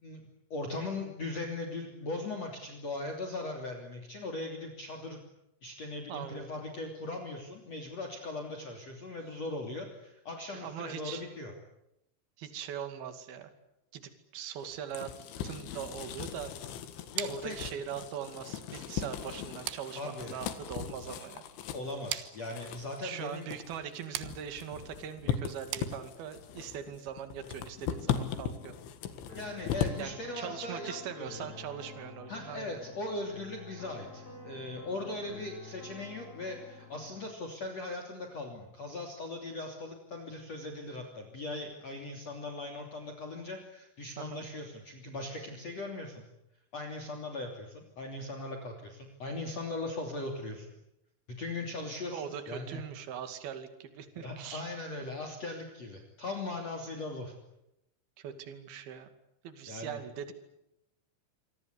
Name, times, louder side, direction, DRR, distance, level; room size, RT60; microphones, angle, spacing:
voice 1, 0.5-5.2 5.6-11.5 17.1-17.8 19.9-20.5 21.7-23.5 29.3-31.5 32.3-46.2 46.7-50.7 51.3-52.8 54.2-57.3 59.7-60.0, left 2 dB, 40° left, 4 dB, 3.6 m, -39 dB
voice 2, 6.1-6.5 10.5-11.2 12.4-13.5 13.9-15.1 15.4-16.5 17.3-21.4 23.0-28.8 30.0-32.8 44.2-44.5 52.1-54.6 58.2-59.1 59.4-60.3, right 8 dB, 55° right, 8 dB, 4.0 m, -41 dB
sound 1, 14.6-30.0, left 9 dB, 75° left, 4.2 m, -38 dB
sound 2, 17.2-26.5, right 13 dB, 75° right, 3.5 m, -44 dB
sound 3, 29.3-37.3, left 2 dB, 10° left, 5.9 m, -49 dB
27.5 x 24.5 x 8.4 m, 0.84 s
omnidirectional pair, 5.5 m